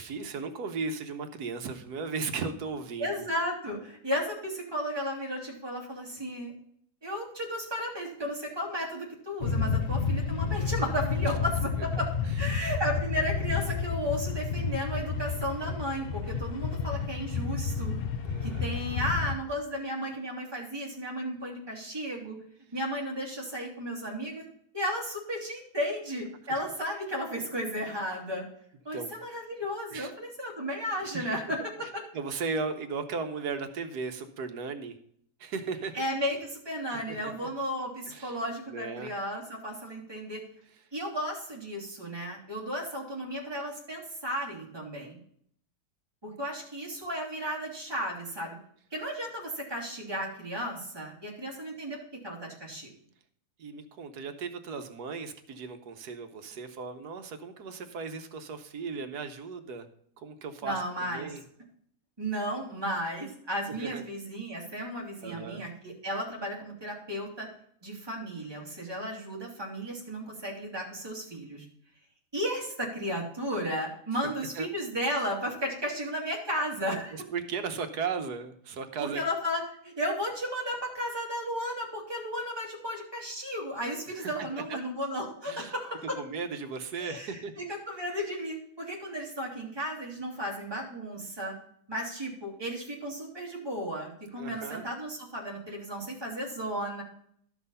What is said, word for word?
difícil, eu nunca ouvi isso de uma criança, é a primeira vez que eu tô ouvindo. Exato. E essa psicóloga ela virou, tipo, ela falou assim: "Eu te dou os parabéns, porque eu não sei qual método que tu usa, mas a tua filha tem uma mente maravilhosa". É a primeira criança que eu ouço defendendo a educação da mãe, porque todo mundo fala que é injusto, que tem: "Ah, não gosto da minha mãe, que minha mãe faz isso, minha mãe me põe de castigo, minha mãe não deixa eu sair com meus amigos", e ela super te entende, ela sabe que ela fez coisa errada. Falou: "Isso é Então maravilhoso". Eu falei assim: "Eu também acho, né". então você é igual aquela mulher da T V, Super Nanny. É meio que Super Nanny, né, eu vou no psicológico da Né. criança, eu faço ela entender. E eu gosto disso, né, eu dou essa autonomia para elas pensarem também. Porque eu acho que isso é a virada de chave, sabe. Porque não adianta você castigar a criança e a criança não entender por que que ela tá de castigo. E me conta, já teve outras mães que pediram conselho a você, falaram: "Nossa, como que você faz isso com a sua filha? Me ajuda, como que eu faço Não, mas também?" não, mas as minhas vizinhas, tem uma vizinha Aham. minha que ela trabalha como terapeuta de família, ou seja, ela ajuda famílias que não conseguem lidar com seus filhos. E esta criatura manda os filhos dela para ficar de castigo na minha casa. Mas por que na sua casa? Sua casa Porque é ela fala: "Eu vou te mandar para casa da Luana, porque a Luana vai te pôr de castigo". Aí os filhos dela falam: "Não, mãe, não vou não". fica com medo de você? Fica com medo de mim. Porque quando eles estão aqui em casa, eles não fazem bagunça, mas, tipo, eles ficam super de boa, ficam vendo Aham. sentado no sofá vendo televisão sem fazer zona.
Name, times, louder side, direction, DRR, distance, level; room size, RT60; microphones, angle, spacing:
voice 1, 0.0-3.1 18.2-18.7 26.6-26.7 28.9-29.1 29.9-30.1 31.1-31.4 32.1-35.0 35.4-35.9 36.9-37.5 38.1-38.4 38.7-39.1 53.6-59.9 60.2-61.4 63.8-64.0 65.2-65.6 74.5-74.7 77.1-79.2 84.2-84.3 84.7-84.8 85.4-85.7 86.2-87.6 94.4-94.9, right 5 dB, 75° right, 8 dB, 1.4 m, -36 dB
voice 2, 3.0-6.5 7.0-12.1 12.4-18.0 18.4-22.4 22.7-24.4 24.7-28.4 28.8-32.0 35.9-40.4 40.9-45.2 46.2-48.6 48.9-52.9 60.6-61.3 62.2-67.5 67.8-71.6 72.3-77.2 79.0-86.2 86.9-91.5 91.9-97.0, equal, 15° right, -2 dB, 2.6 m, -34 dB
sound 1, 9.4-19.4, left 5 dB, 65° left, 0.6 m, -31 dB
12.5 x 6.0 x 5.5 m, 0.65 s
omnidirectional pair, 1.8 m